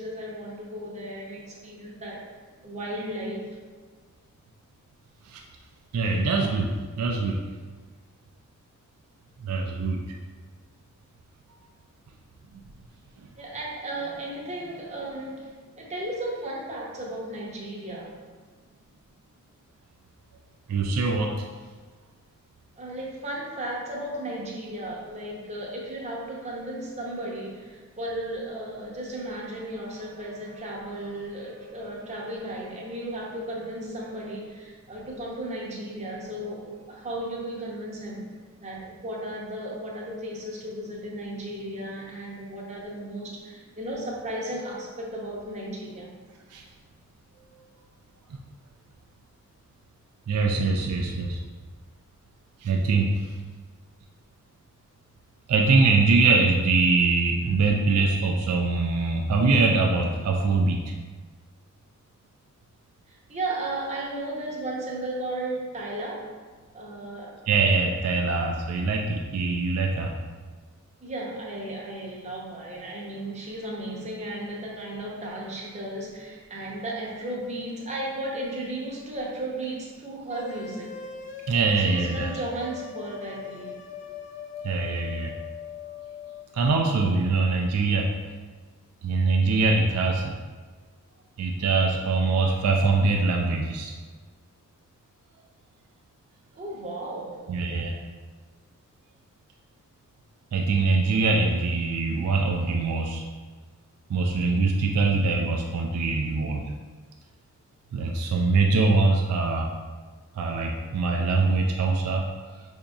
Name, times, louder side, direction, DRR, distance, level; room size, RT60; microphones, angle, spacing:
voice 1, 0.0-2.2 2.6-3.6 13.4-18.2 22.8-46.1 63.1-66.4 66.7-67.4 71.0-81.0 81.8-83.8 96.6-97.4, right 1 dB, 30° right, -3 dB, 0.7 m, -35 dB
voice 2, 5.9-7.4 9.4-10.0 12.5-12.6 13.2-13.3 20.7-21.5 46.5-46.6 50.3-51.4 52.6-53.3 55.5-60.8 67.5-70.1 81.5-82.3 84.6-85.3 86.5-88.1 89.0-90.4 91.4-93.9 97.5-98.0 100.5-103.3 104.1-106.6 107.9-109.7 110.3-112.3, right 3 dB, 90° right, 1 dB, 0.4 m, -23 dB
sound 1, 80.3-86.4, left 7 dB, 35° left, 0.3 m, -41 dB
4.8 x 2.7 x 2.3 m, 1.5 s
head